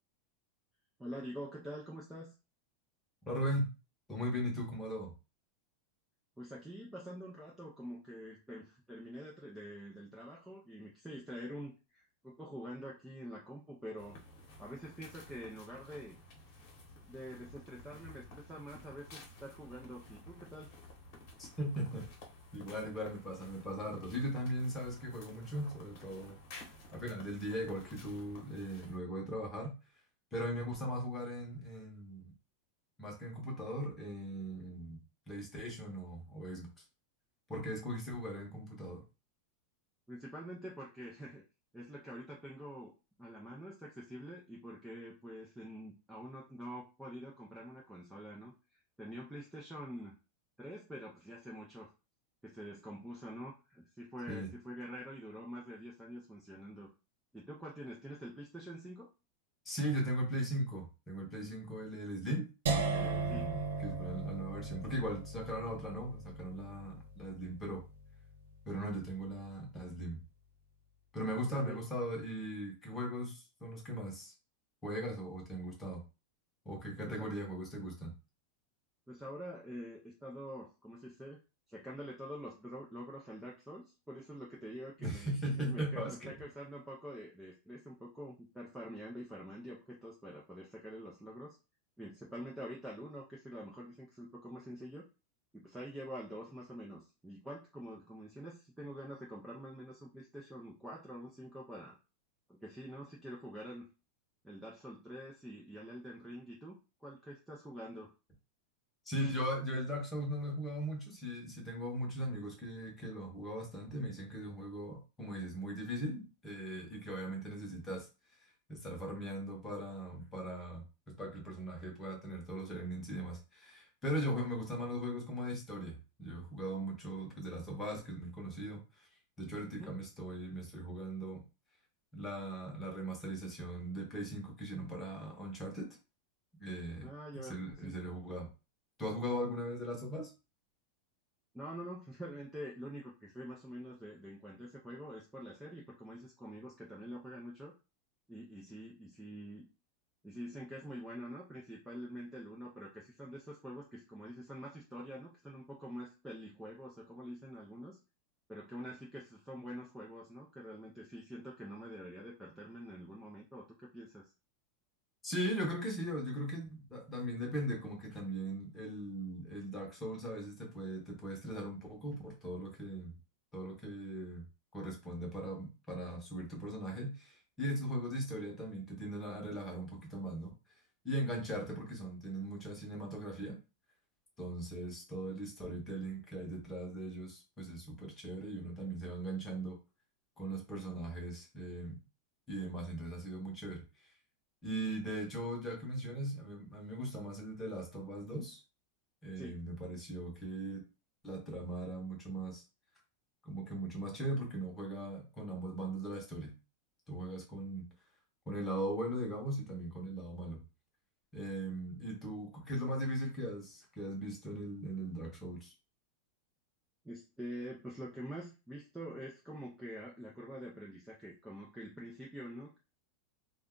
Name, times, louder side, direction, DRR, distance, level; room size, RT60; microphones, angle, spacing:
voice 1, 1.0-2.3 6.4-14.2 14.6-16.2 17.0-20.7 40.1-41.4 41.7-42.9 43.2-50.1 50.6-51.9 52.4-56.9 57.3-59.1 63.3-63.5 71.5-71.8 77.1-77.3 79.1-81.4 81.7-91.6 92.0-95.1 95.5-102.0 102.5-103.9 104.4-106.8 107.0-108.1 129.7-129.9 137.0-137.9 141.5-147.7 148.3-149.7 150.2-158.0 158.5-164.3 199.4-199.6 217.0-222.8, equal, 5° right, -4 dB, 0.5 m, -47 dB
voice 2, 3.3-3.7 4.1-5.1 21.4-22.1 22.5-26.4 26.9-29.8 30.3-32.3 33.0-36.7 37.5-39.0 54.3-54.5 59.6-62.5 62.9-67.8 68.7-70.2 71.1-74.3 74.8-76.0 76.6-78.1 85.0-86.3 109.1-118.1 118.7-129.1 129.4-131.4 132.1-136.0 136.6-137.1 137.5-138.5 139.0-140.3 165.2-173.2 173.5-174.5 174.7-180.5 181.0-183.6 184.4-189.8 190.4-192.0 192.5-193.8 194.6-198.6 199.2-200.8 201.2-202.6 203.4-206.5 207.1-207.9 208.5-210.6 211.3-215.7, right 1 dB, 10° left, -1 dB, 0.9 m, -39 dB
sound 1, 14.0-29.0, left 2 dB, 40° left, 1.0 m, -54 dB
sound 2, 62.7-68.6, right 3 dB, 80° right, 0.7 m, -38 dB
2.5 x 2.2 x 3.6 m, 0.30 s
supercardioid pair, 170°, 0 cm